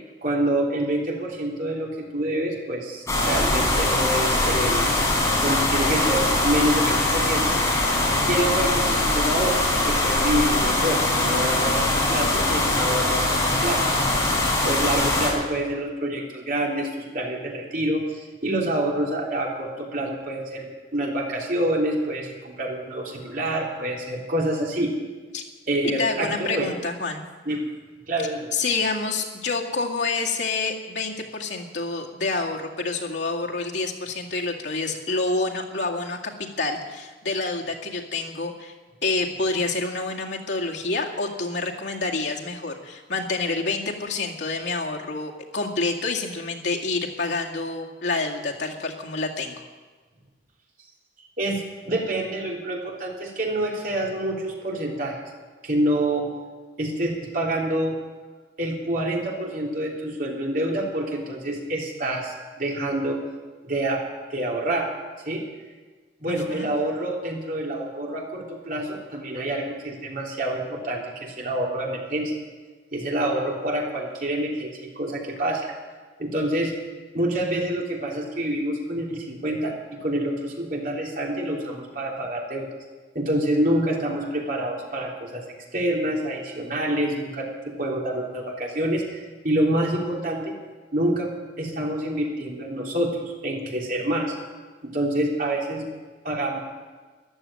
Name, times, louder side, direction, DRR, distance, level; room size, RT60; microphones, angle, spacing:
voice 1, 0.2-4.9 5.4-7.6 8.0-13.8 14.6-24.9 25.7-26.7 27.4-27.6 28.1-28.5 51.4-55.2 55.6-56.3 56.8-58.0 58.6-63.2 63.6-64.0 64.3-64.9 65.2-65.4 66.2-72.3 72.9-75.7 76.2-76.7 77.1-79.8 80.0-82.7 83.1-85.4 85.7-90.5 90.9-91.3 91.6-94.3 94.8-95.9 96.2-96.6, right 1 dB, 50° right, -1 dB, 3.4 m, -27 dB
sound 1, 3.1-15.3, left 2 dB, 15° left, 4.2 m, -22 dB
voice 2, 25.8-27.3 28.5-38.7 39.0-49.6 66.3-66.7, left 3 dB, 85° left, -1 dB, 2.2 m, -28 dB
14.0 x 11.5 x 8.6 m, 1.4 s
head